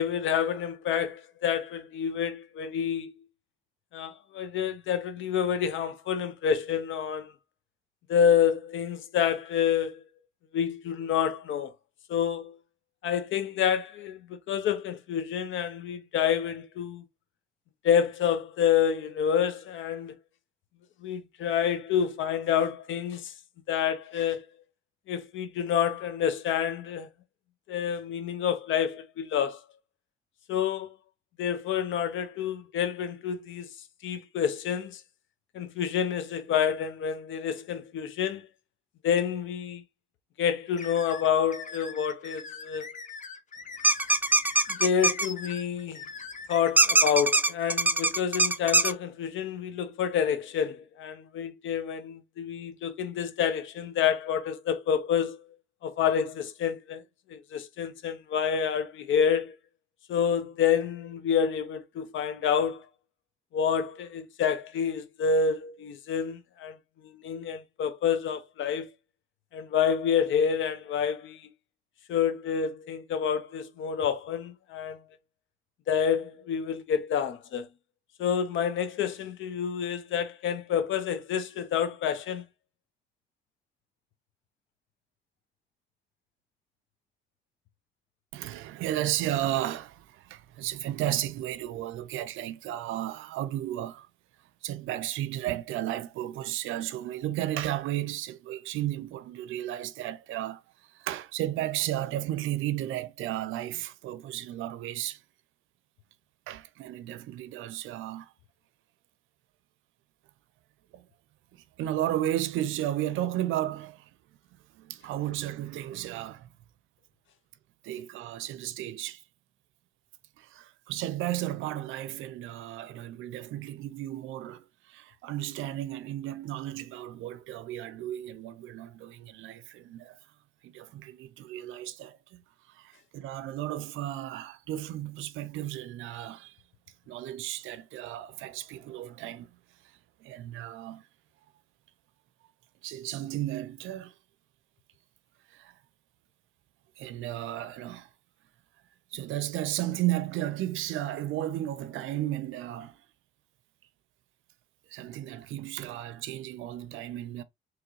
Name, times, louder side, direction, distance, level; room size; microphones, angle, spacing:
voice 1, 0.0-3.1 3.9-7.3 8.1-10.0 10.5-11.7 12.1-12.6 13.0-17.0 17.8-20.2 21.0-23.3 23.7-24.4 25.1-27.1 27.7-29.6 30.5-30.9 31.4-33.7 34.0-35.0 35.5-38.5 39.0-39.8 40.4-43.0 44.7-46.0 46.5-55.4 55.8-57.0 57.3-59.6 60.1-62.8 63.5-66.8 67.2-68.9 69.5-71.5 72.1-75.0 75.9-77.7 78.2-82.4, left 8 dB, 75° left, 0.7 m, -28 dB
sound 1, 40.8-46.7, left 5 dB, 40° left, 0.8 m, -42 dB
sound 2, 43.8-45.3 46.8-48.9, right 2 dB, 10° right, 0.3 m, -22 dB
voice 2, 88.3-94.1 94.6-100.6 100.9-105.2 106.5-108.3 110.9-111.0 111.8-114.1 114.7-116.5 117.8-119.2 120.4-130.2 130.6-132.4 132.7-136.6 137.1-139.5 140.2-141.0 142.8-144.1 145.5-145.7 147.0-148.1 149.1-153.0 154.9-157.4, right 13 dB, 85° right, 0.5 m, -34 dB
3.6 x 3.1 x 3.1 m
cardioid pair, 90°, 20 cm